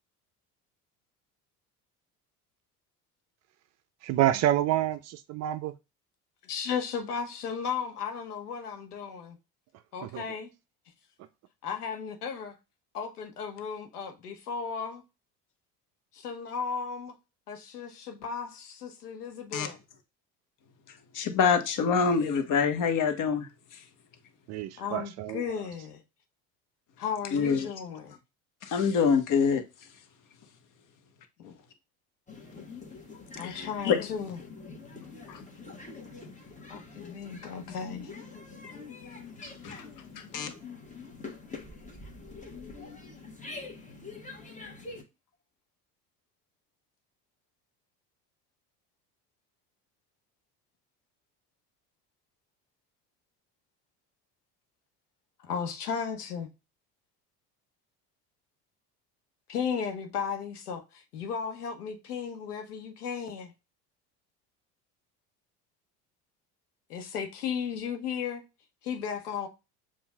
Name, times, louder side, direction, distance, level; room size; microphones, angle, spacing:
voice 1, 4.0-5.7 10.0-10.2 24.5-25.4, right 13 dB, 40° right, 0.4 m, -28 dB
voice 2, 6.4-9.4 9.9-10.5 11.6-12.5 12.9-15.0 16.1-17.1 17.5-19.8 24.8-26.0 27.0-28.2 31.4-31.6 33.4-34.4 36.7-38.1 55.4-56.5 59.5-63.5 66.9-68.4 68.8-69.5, left 6 dB, 80° left, 1.0 m, -35 dB
voice 3, 21.1-23.5 27.3-27.7 28.6-29.6 33.4-34.1 35.3-35.4 39.6-39.8 40.2-40.5, left 6 dB, 45° left, 1.0 m, -26 dB
sound 1, 32.3-45.0, left 4 dB, 15° left, 1.3 m, -45 dB
6.9 x 2.6 x 2.2 m
hypercardioid pair, 65°, 45 cm